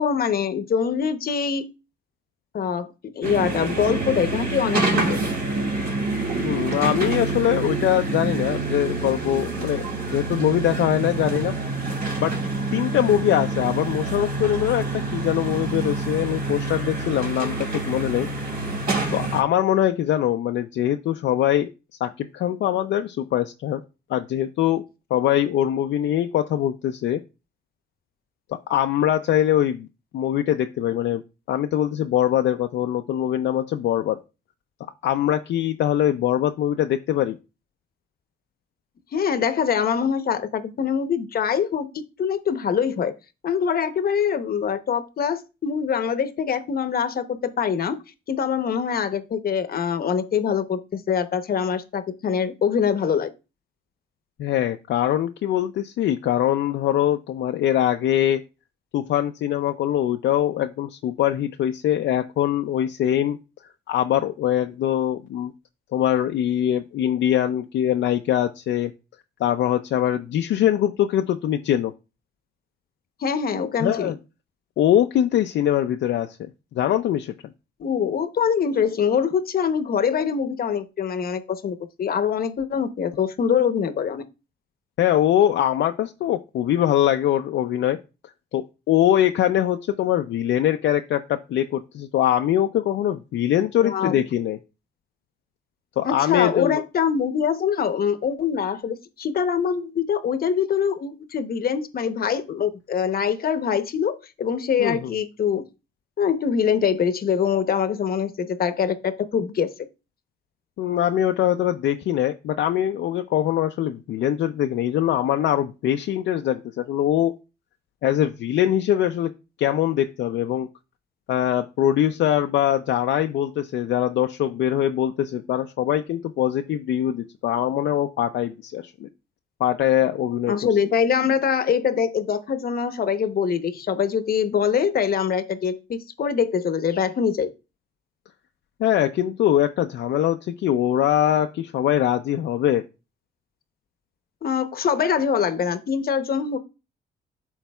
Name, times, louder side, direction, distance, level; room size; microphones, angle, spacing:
voice 1, 0.0-1.7 2.5-5.2 39.1-41.9 42.2-43.1 43.4-48.0 48.3-53.3 73.2-74.2 77.8-84.2 93.8-94.2 96.0-105.6 106.2-109.7 130.5-137.5 144.4-146.6, left 7 dB, 50° left, 0.8 m, -24 dB
sound 1, 3.2-19.4, right 3 dB, 50° right, 2.8 m, -27 dB
voice 2, 6.4-9.8 10.1-11.9 12.2-12.3 12.7-14.9 15.1-18.3 19.1-21.7 22.0-23.8 24.1-24.8 25.1-27.2 28.5-29.9 30.1-31.2 31.5-34.2 35.0-37.4 54.4-58.4 58.9-63.4 63.9-65.5 65.9-68.9 69.4-71.9 73.8-74.1 74.8-76.5 76.8-77.3 85.0-88.0 88.5-94.6 96.0-96.8 104.8-105.1 110.8-117.3 118.0-119.3 119.6-120.7 121.3-129.1 129.6-130.5 138.8-142.8, left 11 dB, 70° left, 0.5 m, -22 dB
11.5 x 4.0 x 2.3 m
cardioid pair, 90°, 20 cm